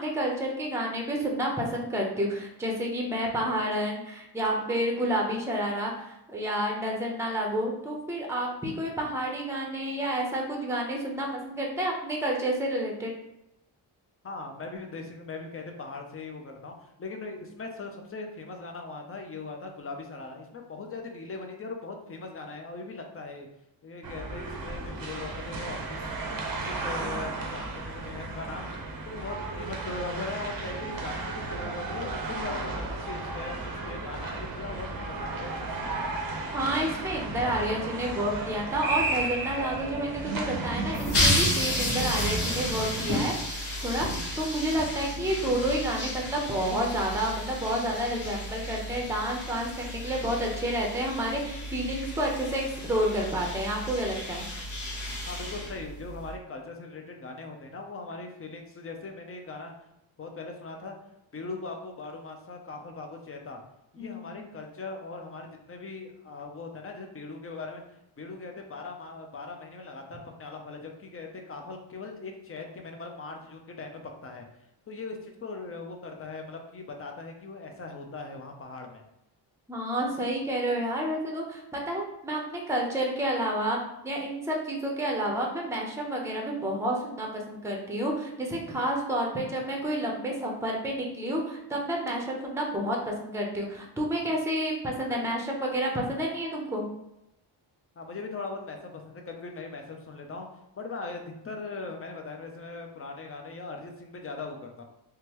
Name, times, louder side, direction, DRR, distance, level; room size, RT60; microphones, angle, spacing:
voice 1, 0.0-13.1 36.5-43.3 43.8-54.5 64.0-64.4 79.7-83.8 84.0-96.8, right 1 dB, 5° right, 0 dB, 0.7 m, -30 dB
voice 2, 14.2-23.5 23.8-26.0 26.5-28.6 29.1-36.0 55.3-59.7 60.2-61.0 61.3-63.6 63.9-67.8 68.2-74.5 74.9-79.0 98.0-100.5 100.7-104.8, left 3 dB, 30° left, 3 dB, 0.6 m, -40 dB
sound 1, 24.0-43.0, right 3 dB, 45° right, 0.8 m, -34 dB
sound 2, 40.9-56.3, left 1 dB, 55° left, 1.3 m, -32 dB
3.6 x 2.2 x 3.0 m, 0.86 s
cardioid pair, 70°, 49 cm